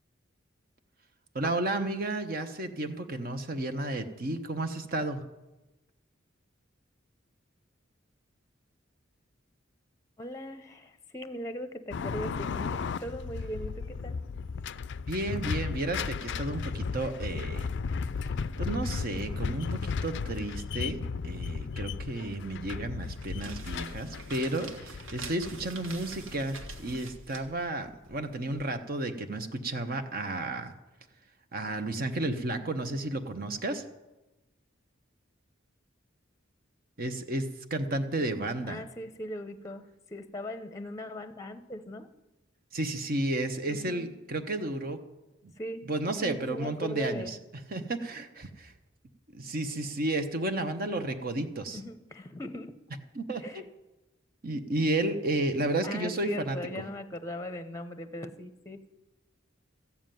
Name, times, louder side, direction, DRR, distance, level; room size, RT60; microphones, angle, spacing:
voice 1, 1.3-5.2 15.1-17.7 18.6-30.7 31.5-33.8 37.0-38.8 42.7-45.0 45.4-45.5 45.9-47.4 47.7-48.7 49.3-51.8 53.1-53.4 54.4-56.6, right 2 dB, 50° right, 7 dB, 0.9 m, -32 dB
voice 2, 10.2-14.2 38.6-42.1 43.7-44.1 45.6-45.8 46.2-47.4 51.7-52.7 53.4-53.7 55.8-58.9, left 1 dB, 15° left, 11 dB, 0.7 m, -39 dB
sound 1, 11.9-27.0, left 5 dB, 60° left, 0.4 m, -35 dB
sound 2, 23.0-28.6, right 4 dB, 75° right, 1.6 m, -46 dB
14.0 x 7.2 x 9.1 m, 1.0 s
head